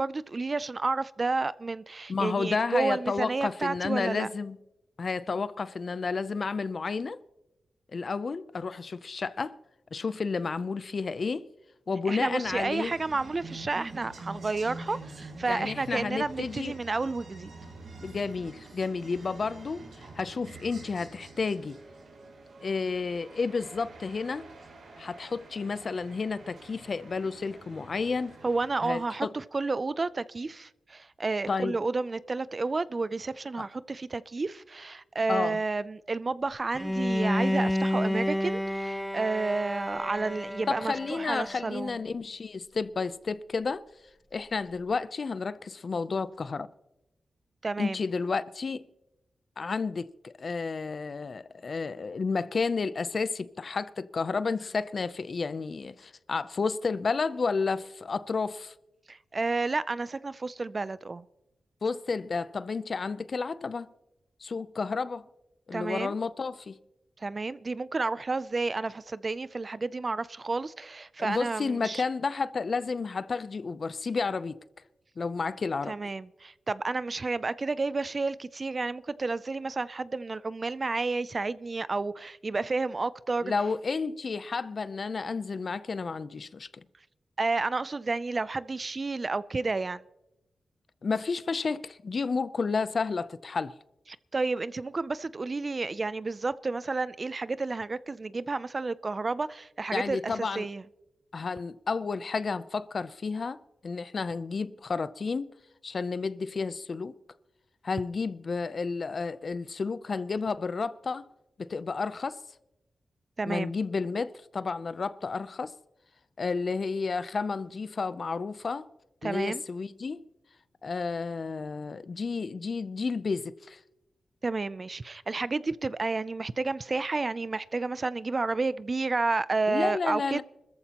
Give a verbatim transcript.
برضه تقولي لي عشان أعرف ده من ما هو يعني ده جوّه الميزانية هيتوقّف إن بتاعتي أنا والّا لأ؟ لازم هيتوقّف إن أنا لازم أعمل معاينة الأول، أروح أشوف الشقة، أشوف اللي معمول فيها إيه، إحنا وبناءً بُصّي، أي عليه حاجة معمولة في الشقة إحنا هنغيّرها، يعني فإحنا إحنا كإننا بنبتدي هنبتدي من أول وجديد. جميل، جميل. يبقى برضه هاشوف أنتِ هتحتاجي آآ إيه بالضبط هنا، هتحطّي مثلًا هنا تكييف هيقبله سلك معيّن، هو أنا آه هاحُط هتحط في كل أوضة تكييف، آآ كل طيب أوضة من التلات أوَض والreception أ هاحُط فيه تكييف. آه. آمم المطبخ عندي عايزة أفتحه American آآ على ال طب يبقى مفتوح على خلّينا خلّينا الصالون. نمشي step by step كده، إحنا دلوقتي هنركّز في موضوع الكهربا. أنتِ تمام. دلوقتي عندِك آآ آآ المكان الأساسي بتاع حاجة الكهربا، أنتِ ساكنة في يعني ع في وسط البلد والّا في أطراف؟ آآ لأ، أنا ساكنة في وسط البلد آه. في وسط البلد، طب أنتِ عندِك العتبة، سوق الكهربا اللي ورا تمام. المطافي. تمام، دي ممكن أروح لها إزاي؟ أنا ف صدقيني في الحاجات دي ما أعرفش خالص، فأنا بُصّي مش المكان ده هت لازم هتاخدي أوبر، سيبي عربيتِك لو معاكِ العربية. تمام. طب أنا مش هيبقى كده جايبة شِيَل كتير، يعني ممكن تنزّلي مثلًا حد من العُمّال معايا يساعدني أو يبقى فاهم أكتر. لو أنتِ حابة إن أنا أنزل معاكِ أنا ما عنديش مشكلة. آآ أنا أقصد يعني لو حد يشيل أو كده يعني. ما فيش مشاكل، دي أمور كلّها سهلة تتحل. طيب أنتِ ممكن بس تقولي لي يعني بالضبط مثلًا إيه الحاجات اللي هنركّز نجيبها مثلًا للكهربا، الحاجات يعني طبعًا الأساسية؟ هن أول حاجة هنفكّر فيها إن إحنا هنجيب خراطيم عشان نمِد فيها السلوك، هنجيب ال آآ السلوك هنجيبها بالرابطة بتبقى أرخص، ما تمام. نجيب بالمتر، طبعًا الرابطة أرخص، اللي هي خامة نضيفة معروفة اللي هي تمام. السويدي، آآ دي دي دي الbasic. تمام ماشي. الحاجات دي بتبقى يعني محتاجة مساحة، يعني محتاجة مثلًا نجيب عربية كبيرة لا، آآ لا، أو لا، لأ. كده؟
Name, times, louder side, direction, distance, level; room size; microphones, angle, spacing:
voice 1, 0.0-4.3 12.1-17.5 28.4-42.0 47.6-48.0 59.1-61.2 65.7-66.1 67.2-72.0 75.9-83.5 87.4-90.0 94.3-100.8 113.4-113.7 119.2-119.6 124.4-130.4, right 3 dB, 35° right, 0.4 m, -31 dB
voice 2, 2.1-4.6 5.0-7.2 7.9-9.6 9.9-11.5 11.9-12.9 15.5-16.7 18.0-21.8 22.6-24.5 25.0-28.4 28.8-29.3 31.5-31.8 33.6-33.7 35.3-35.6 40.7-43.8 44.3-46.7 47.8-48.9 49.6-58.7 61.8-63.9 64.4-65.2 65.7-66.8 71.2-74.6 75.2-76.0 83.4-86.8 91.0-93.7 99.9-100.7 101.3-103.6 103.8-105.5 105.8-107.1 107.8-111.3 111.6-112.4 113.5-115.7 116.4-118.9 119.2-120.2 120.8-123.8 129.7-130.4, left 4 dB, 50° left, 0.5 m, -31 dB
sound 1, 12.4-29.0, right 3 dB, 85° right, 4.7 m, -47 dB
Bowed string instrument, 36.7-41.7, left 1 dB, 5° left, 0.7 m, -30 dB
26.0 x 14.0 x 3.0 m
wide cardioid pair, 95°, 0 cm